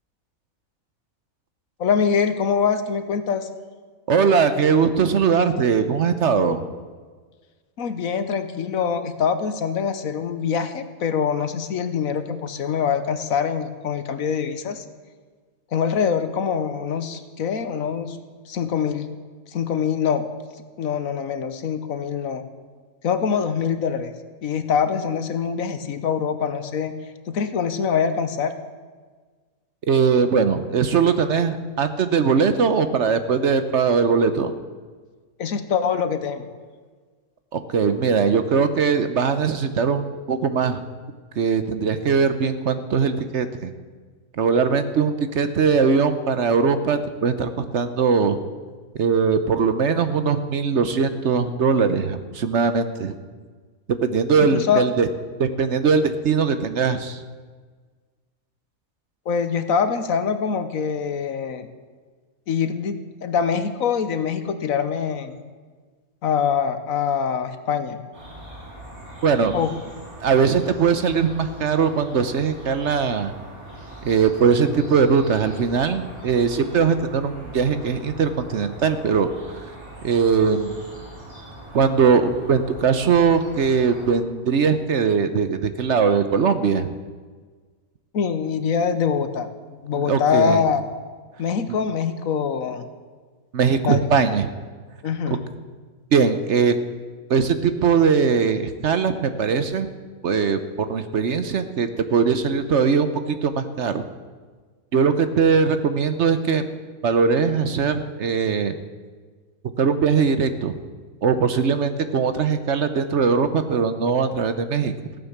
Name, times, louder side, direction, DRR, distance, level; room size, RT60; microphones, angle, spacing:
voice 1, 1.8-3.5 7.8-14.8 15.7-18.2 18.5-19.1 19.5-20.2 20.8-22.4 23.0-24.1 24.4-26.9 27.3-28.5 35.4-36.5 54.4-54.9 59.3-61.7 62.5-65.4 66.2-68.0 69.5-69.7 88.1-90.9 91.4-92.9 93.8-94.0 95.0-95.4, left 7 dB, 70° left, 10 dB, 1.4 m, -24 dB
voice 2, 4.1-6.6 29.9-34.5 37.5-40.8 41.4-43.7 44.4-48.4 48.9-53.1 54.0-55.1 55.4-57.2 69.2-69.6 70.2-73.3 74.0-79.3 80.0-80.8 81.7-86.9 89.9-90.6 93.5-94.5 95.3-95.4 96.1-96.7 97.3-99.9 100.2-104.0 104.9-106.6 107.0-108.8 109.8-110.8 111.2-114.9, right 5 dB, 60° right, 10 dB, 1.0 m, -20 dB
sound 1, 68.1-84.2, right 1 dB, 75° right, 4.1 m, -41 dB
15.0 x 9.2 x 7.2 m, 1.5 s
omnidirectional pair, 1.5 m